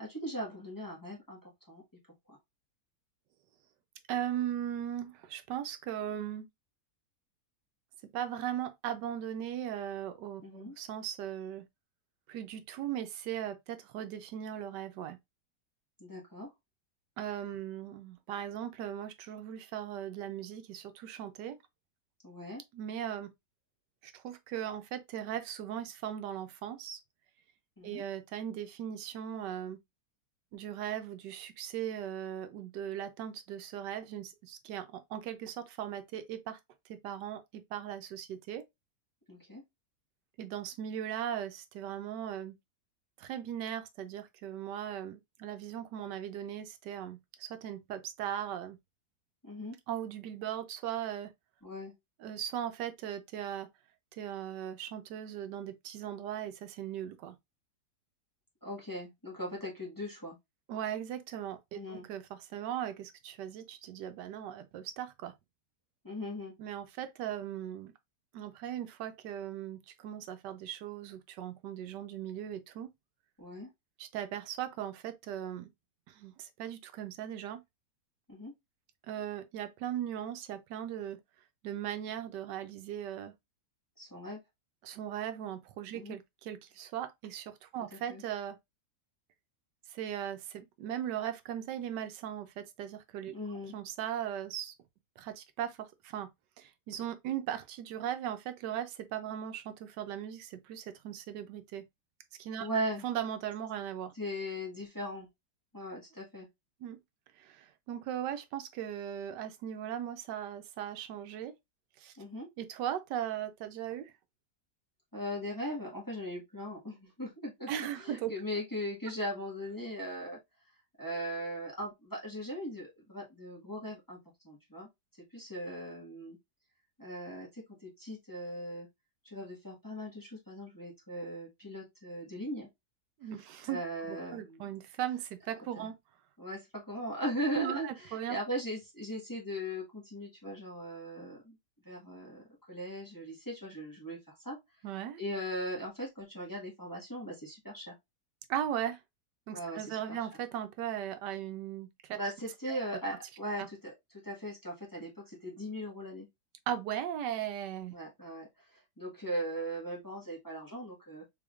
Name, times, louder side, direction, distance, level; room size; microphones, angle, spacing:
voice 1, 0.0-1.4 1.7-1.8 2.3-2.4 10.4-10.7 16.0-16.5 22.2-22.6 27.8-28.0 39.3-39.6 49.4-49.8 51.6-51.9 58.6-60.4 61.7-62.1 66.0-66.5 73.4-73.7 78.3-78.5 84.0-84.4 85.9-86.2 88.1-88.2 93.3-93.7 102.6-103.1 104.1-105.3 105.7-106.5 112.2-112.5 115.1-117.7 118.0-120.4 121.0-124.2 124.4-124.9 125.3-126.4 127.0-128.9 129.2-132.7 133.7-134.6 135.7-135.9 136.4-141.6 141.8-144.6 145.2-147.9 149.5-150.2 152.1-153.9 154.2-156.3 157.9-161.2, equal, 15° left, 1.3 m, -39 dB
voice 2, 4.1-6.5 8.1-11.7 12.3-15.2 17.2-21.6 22.7-23.3 24.0-27.0 27.8-29.8 30.5-36.6 36.9-38.6 40.4-42.6 43.2-48.8 49.9-51.3 52.2-53.7 54.2-57.3 60.7-65.3 66.6-67.9 68.3-72.9 74.0-75.7 76.1-77.6 79.1-81.2 81.6-83.3 84.8-88.6 89.9-93.3 93.7-94.7 95.2-96.3 96.6-101.8 102.4-102.7 103.0-104.1 106.8-107.0 107.4-111.5 112.0-112.1 112.6-114.1 117.7-118.3 133.2-133.8 134.1-136.0 137.6-138.4 144.8-145.2 148.5-149.0 149.5-152.2 152.7-152.8 153.6-153.7 156.7-157.9, right 10 dB, 85° right, 1.2 m, -38 dB
3.7 x 3.5 x 2.3 m
omnidirectional pair, 1.8 m